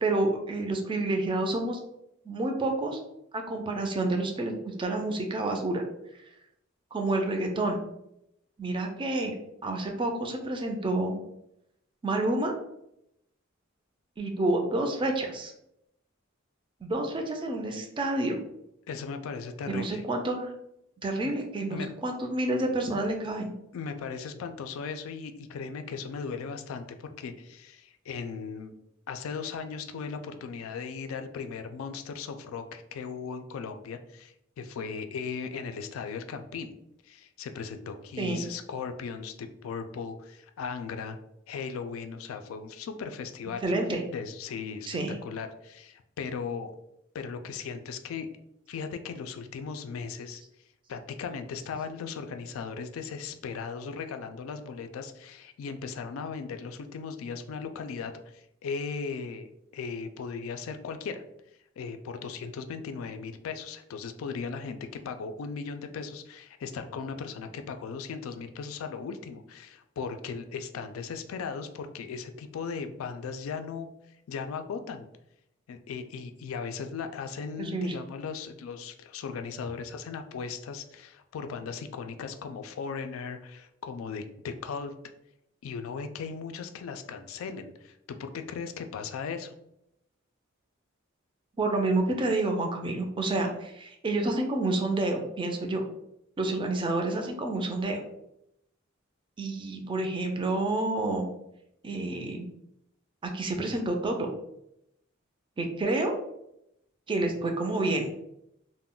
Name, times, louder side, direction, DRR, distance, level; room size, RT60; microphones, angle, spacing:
voice 1, 0.0-1.8 2.3-3.0 3.3-5.8 6.9-7.8 8.6-9.3 9.6-11.1 12.0-12.5 14.2-15.5 16.8-18.4 19.7-20.5 21.0-23.5 38.2-38.4 43.6-44.0 44.9-45.2 77.6-77.9 91.6-95.8 96.4-98.0 99.4-101.3 101.8-102.5 103.2-104.3 105.6-106.1 107.1-108.1, right 2 dB, 25° right, 3 dB, 0.4 m, -29 dB
voice 2, 18.9-20.0 21.2-21.3 21.7-21.9 23.7-28.7 29.1-36.7 37.0-41.2 41.5-43.6 44.1-46.7 47.1-48.3 48.7-50.4 50.9-61.2 61.8-73.9 74.3-75.1 75.7-84.9 85.6-89.5, left 5 dB, 90° left, 7 dB, 0.3 m, -37 dB
2.2 x 2.1 x 3.6 m, 0.81 s
head